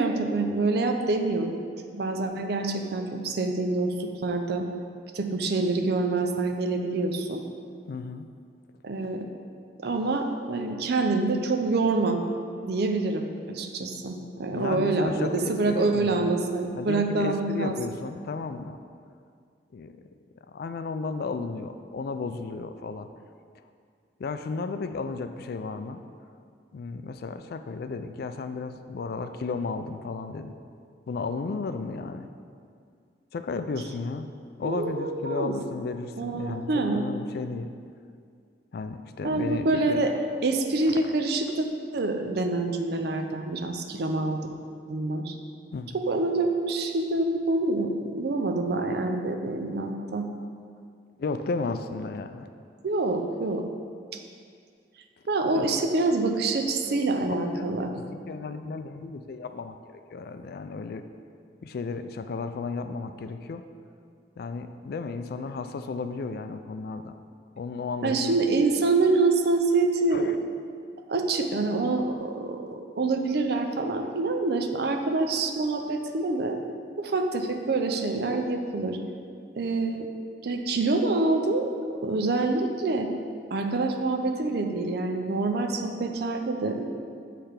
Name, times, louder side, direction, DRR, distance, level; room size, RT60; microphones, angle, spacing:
voice 1, 0.0-1.5 1.9-4.7 5.1-7.4 8.8-9.3 9.8-12.2 12.6-17.7 34.6-35.5 36.2-37.1 39.2-40.2 40.4-41.7 41.9-44.5 44.9-45.4 45.9-50.3 52.8-53.6 54.1-54.2 55.3-57.9 68.0-70.3 71.1-76.6 77.0-79.0 79.6-80.1 80.4-81.7 82.0-83.1 83.5-86.9, right 3 dB, 60° right, 5 dB, 0.5 m, -26 dB
voice 2, 7.9-8.3 14.5-16.3 16.7-18.8 19.7-19.9 20.5-23.1 24.2-26.0 26.7-30.6 31.1-32.3 33.3-34.3 34.6-37.7 38.7-40.0 40.8-41.1 45.7-46.0 51.2-52.5 55.5-55.7 56.8-56.9 57.2-61.0 61.6-63.6 64.4-67.1 67.6-68.4 70.1-70.4, left 4 dB, 60° left, 9 dB, 0.3 m, -34 dB
6.6 x 3.3 x 5.8 m, 2.2 s
head